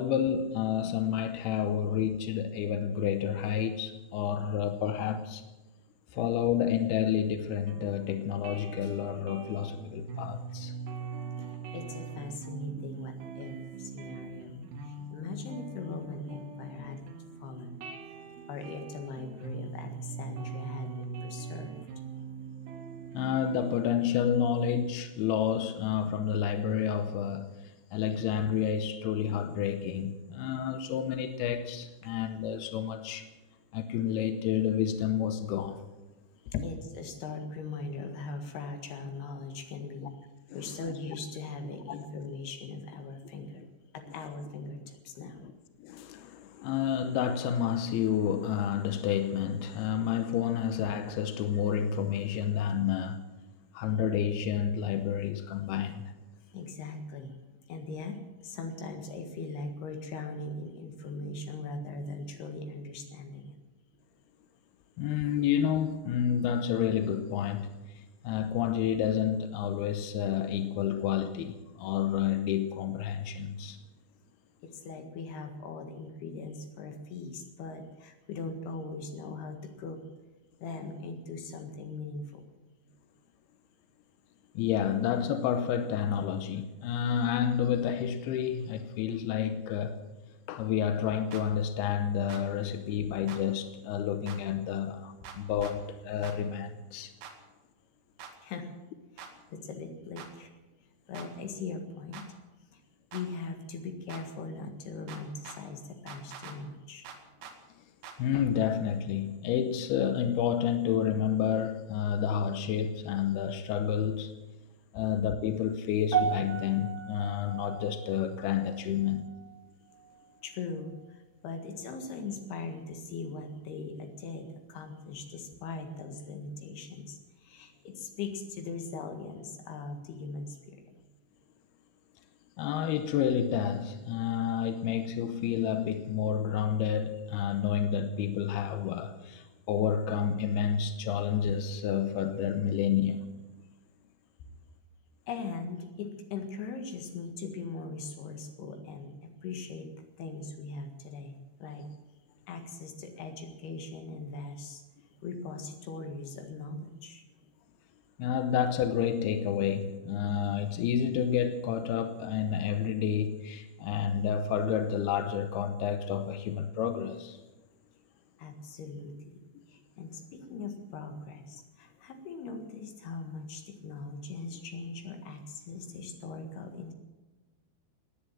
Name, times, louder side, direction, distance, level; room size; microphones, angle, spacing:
voice 1, 0.0-5.4 6.1-10.7 23.1-33.3 33.7-35.8 36.5-36.6 40.0-40.1 41.9-42.0 45.8-53.2 53.7-56.0 65.0-73.8 84.6-90.0 90.5-97.1 108.2-114.3 114.9-119.3 132.6-143.2 158.2-167.4, left 9 dB, 80° left, 2.4 m, -30 dB
sound 1, 7.7-24.1, right 4 dB, 70° right, 3.6 m, -42 dB
voice 2, 11.4-14.6 14.8-17.0 17.4-17.8 18.5-21.8 36.6-40.1 40.5-43.6 43.9-45.4 56.5-57.4 57.7-63.6 74.6-80.0 80.6-82.4 98.4-98.8 99.1-100.5 101.1-102.3 102.7-102.8 103.1-107.1 120.4-130.8 145.3-149.9 150.2-151.9 152.5-154.8 155.2-157.2 168.4-169.4 169.7-176.9, left 4 dB, 65° left, 3.5 m, -40 dB
sound 2, 91.3-91.5 92.3-92.4 93.3-93.4 94.3-94.4 95.3-95.8 96.2-96.4 97.2-97.4 98.2-98.3 99.2-99.3 100.2-100.3 101.2-101.3 102.1-102.3 103.1-103.3 104.1-104.2 105.1-105.6 106.1-106.6 107.1-107.6 108.0-108.2, right 7 dB, 85° right, 4.2 m, -45 dB
sound 3, 116.1-120.5 120.8-121.2 121.8-121.9, right 8 dB, 45° right, 0.6 m, -36 dB
18.5 x 10.0 x 7.6 m
omnidirectional pair, 5.4 m